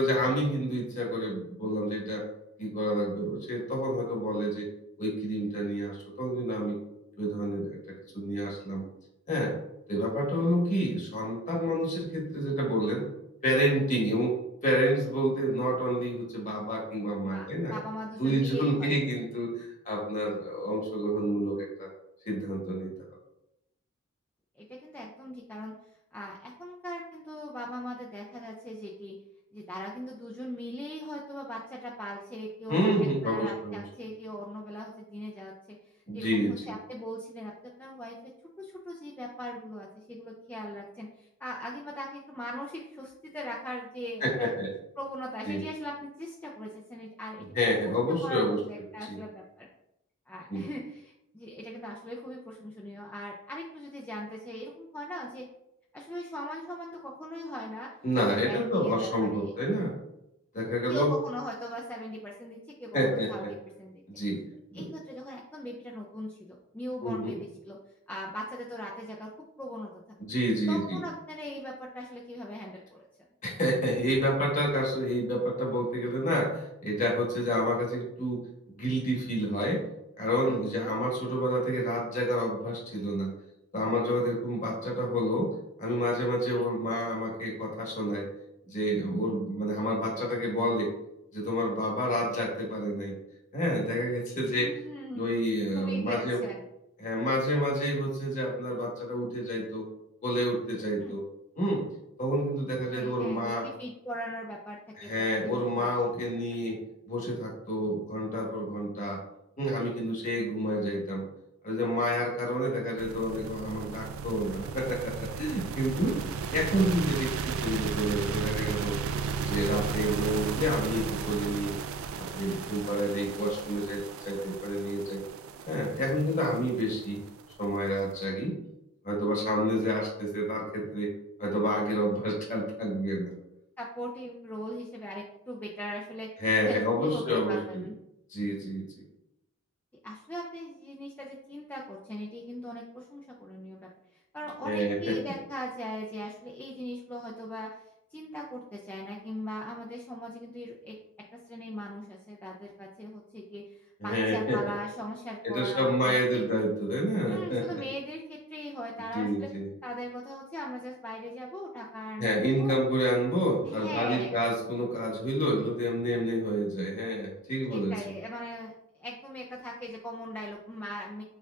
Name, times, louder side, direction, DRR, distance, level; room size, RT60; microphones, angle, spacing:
voice 1, 0.0-2.3 2.6-4.7 5.0-6.8 7.2-8.8 9.3-9.5 9.9-13.0 13.4-14.3 14.6-17.7 18.2-21.9 22.2-22.9 32.7-33.8 36.1-36.8 44.2-44.7 45.4-45.6 47.5-48.6 49.1-49.2 50.5-50.6 58.0-59.9 60.5-61.1 62.9-63.5 64.1-64.4 64.7-64.9 67.0-67.3 70.2-71.0 73.4-78.4 78.7-79.8 80.2-83.3 83.7-85.5 85.8-88.3 88.7-90.9 91.3-93.1 93.5-94.7 95.1-96.5 97.0-99.9 100.2-101.2 101.5-101.8 102.2-103.7 105.0-106.8 107.1-109.2 109.6-111.3 111.6-116.2 116.5-119.0 119.4-121.8 122.2-125.2 125.6-127.2 127.6-128.6 129.0-131.1 131.4-133.4 136.4-137.8 138.3-138.9 144.6-145.2 154.0-154.6 155.4-157.8 159.1-159.7 162.2-168.1, equal, 40° left, -2 dB, 1.2 m, -29 dB
voice 2, 17.2-18.9 24.6-25.7 26.1-29.1 29.5-35.8 36.1-38.2 38.6-44.5 45.0-47.4 47.9-49.7 50.3-55.5 55.9-57.9 58.4-59.5 60.9-63.4 63.8-64.0 64.7-67.8 68.1-69.3 69.6-69.9 70.7-73.1 80.4-81.0 86.5-86.7 94.6-95.4 95.7-96.6 100.8-101.2 102.9-106.3 116.0-116.4 133.8-136.3 136.7-137.9 140.0-143.9 144.3-147.8 148.1-151.0 151.3-156.6 157.3-159.5 159.8-162.8 163.6-164.4 167.7-171.2, equal, 10° left, -3 dB, 0.4 m, -40 dB
sound 1, 113.0-128.1, right 6 dB, 85° right, 0.3 m, -35 dB
4.3 x 3.9 x 2.4 m, 0.82 s
head